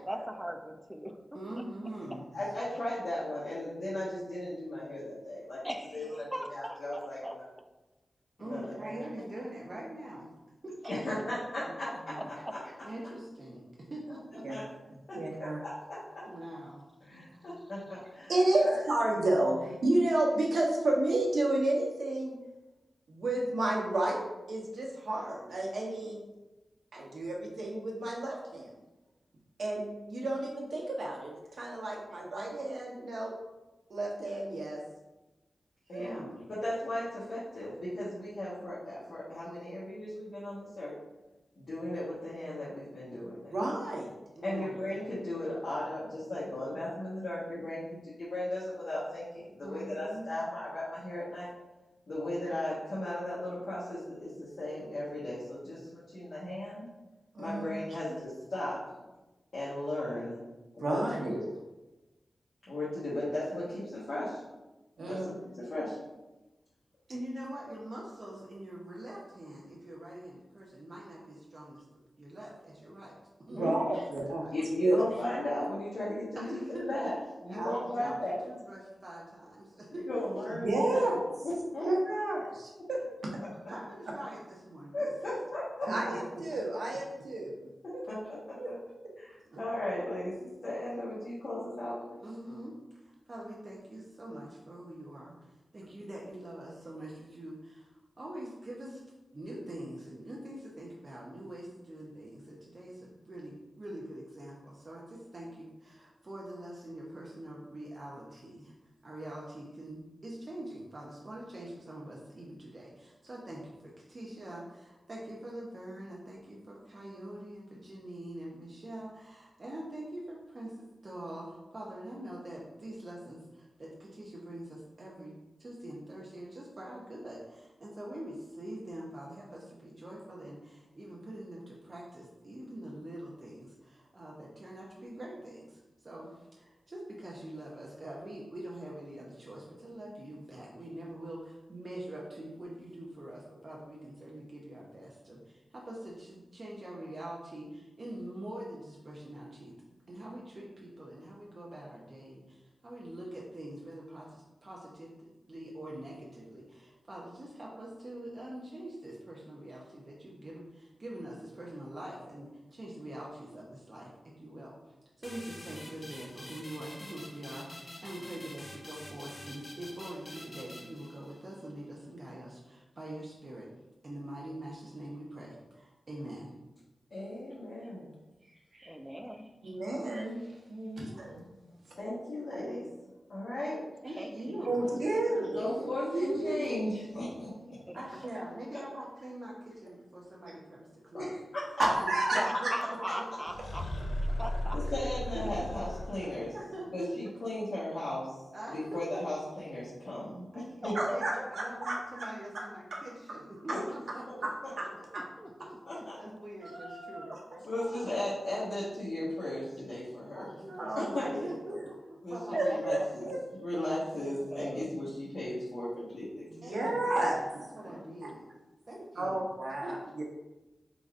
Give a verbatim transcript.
That's a hard one too. Mm-hmm. I, I tried that one, and then I just didn't do my hair that day. Like they were letting me out, I was like, no. Mm, no. Ryan is doing it right now. Interesting. Yeah. Yeah. No. It is hard though, you know, because for me doing anything with my right is just hard. I, I mean, I do everything with my left hand. And you don't even think about it. It's kind of like my right hand, no, left hand, yes. Yeah, but that's why it's effective, because we have, for, for how many years we've been on this earth, doing it with the hand that we've been doing it. Right. And your brain could do it auto, just like going bathroom in the dark, your brain could do, your brain does it without thinking. The way that I style my, I wrap my hair at night, the way that I come out of that little process is the same every day. So just switching the hand, my mm-hmm. brain has to stop and learn right. what to do. What to do, but that's what keeps it fresh. Mm. That's what keeps it fresh. And you know what? Your muscles in your left hand, if you're a right-handed person, might not be as strong as your left as your right. Right. If you don't find out when you try to get the teeth in the back, you won't find that. Toothbrush five times. You're gonna learn. Yes. Oh gosh. I'm gonna try it this morning. I am too. I am too. All right, ladies. Sister Edna, would you close us out? Mm-hmm. Father, we thank you so much for who you are. Thank you that you love us so much that you always give us new things and new things to think about, new ways of doing things. And today's a really, really good example. So I just thank you for the lesson, your personal reality. Our reality can, is changing, Father. It's going to change for some of us even today. So I thank you for Katisha. Thank you for Laverne. I thank you for Coyote and for Janine and Michelle. And I thank you for Princess Doll. Father, and I know that these lessons that Katisha brings us every Tuesday and Thursday are just for our good. And so we receive them, Father. Help us to be joyful and even putting them to practice, even the little things uh, that turn out to be great things. So just because you love us, God, we, we don't have any other choice but to love you back. We never will measure up to what you do for us, but Father, we can certainly give you our best. So help us to ch- change our reality in more than just brushing our teeth, and how we treat people and how we go about our day, how we look at things, whether pos- positively or negatively. Father, just help us to um, change this personal reality that you've given, given us, this personal life, and change the realities of this life, if you will. So we just thank you again for who you are and who we are. And we pray that as we go forth and stay forward today, you will go with us and lead us and guide us by your Spirit. In the mighty Master's name we pray. Amen. Amen. Amen. Amen. Amen. Thank you, ladies. All right. Thank you. Yeah. Go forth and change. Yeah, maybe I won't clean my kitchen before somebody comes to clean. Sister Edna has house cleaners, but she cleans her house before the house cleaners come. I don't want somebody else in my kitchen. That's weird, but it's true. So let's just add, add that to your prayers today for her. So she relaxes, relaxes and gets what she pays for completely. Yes. That's what I mean. Thank you. Oh, wow.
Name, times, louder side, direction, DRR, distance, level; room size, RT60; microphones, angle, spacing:
voice 1, 0.0-1.2 5.6-7.4 10.8-10.9 11.6-12.5 178.9-179.4 184.2-185.9 187.7-188.0 192.3-193.8 194.4-194.8 195.5-195.8 196.9-197.3 200.8-201.7 204.3-204.4 205.1-206.0 207.8-208.1 208.5-208.7 212.7-212.8 214.1-214.9, equal, 5° right, 5 dB, 0.4 m, -41 dB
voice 2, 1.3-2.2 8.4-10.3 10.6-10.8 12.8-14.4 16.3-16.8 17.3-17.5 36.0-36.4 44.4-44.8 49.6-50.3 67.1-71.8 72.2-73.1 73.5-74.5 76.3-77.1 77.5-78.1 78.4-80.4 83.7-85.4 85.9-86.4 89.5-89.6 92.2-99.0 99.3-108.7 109.0-149.7 150.1-173.7 174.0-176.5 178.4-179.4 184.0-184.8 187.9-191.4 192.0-193.0 194.3-194.4 195.3-195.7 196.5-197.3 198.5-199.0 200.5-204.5 206.2-207.3 210.3-211.0 211.2-212.6 216.6-217.4 217.8-218.5 218.9-219.5 219.8-220.1, right 1 dB, 45° right, -4 dB, 0.7 m, -44 dB
voice 3, 2.3-5.6 5.9-6.1 6.5-7.2 8.4-8.7 10.9-12.3 14.5-14.6 15.1-16.3 17.1-18.3 18.6-18.8 35.9-36.2 36.5-40.9 41.6-43.5 44.4-51.5 52.1-56.9 57.4-59.0 59.5-60.4 60.7-61.0 61.3-61.5 62.7-64.4 65.0-66.0 73.6-73.7 74.5-77.1 77.4-78.4 80.1-81.0 81.4-81.9 84.9-86.1 88.1-88.4 88.7-88.8 89.2-89.3 89.6-92.2 177.1-178.1 182.0-182.9 183.3-183.8 185.5-187.5 188.7-188.8 191.1-191.9 194.7-196.5 196.9-198.4 198.7-200.9 203.7-203.8 204.6-204.7 205.8-206.2 207.6-210.5 210.9-211.3 212.2-216.8, left 1 dB, 65° left, -9 dB, 1.3 m, -36 dB
voice 4, 15.1-15.6 17.1-17.3 17.8-17.9 18.3-22.3 23.1-26.2 26.9-28.7 29.6-33.3 33.9-34.8 35.9-36.1 43.5-44.1 57.3-57.6 60.8-61.4 65.0-65.3 73.5-74.4 74.8-75.0 77.6-77.7 78.0-78.1 80.6-81.2 81.9-83.0 85.8-87.7 87.9-88.0 88.6-88.7 179.6-180.4 180.7-181.4 182.5-182.6 184.7-185.6 186.1-186.6 191.8-192.7 200.9-202.2 202.9-203.0 204.4-204.5 204.8-204.9 205.1-205.2 206.6-207.6 210.7-211.8 212.5-213.4 216.5-217.4 218.2-218.3 219.2-220.2, right 2 dB, 85° right, -1 dB, 0.9 m, -31 dB
sound 1, 165.2-171.6, left 1 dB, 35° left, 0.8 m, -47 dB
sound 2, 193.5-196.5, left 1 dB, 85° left, 0.5 m, -35 dB
4.7 x 3.9 x 2.5 m, 1.0 s
wide cardioid pair, 90°, 0 cm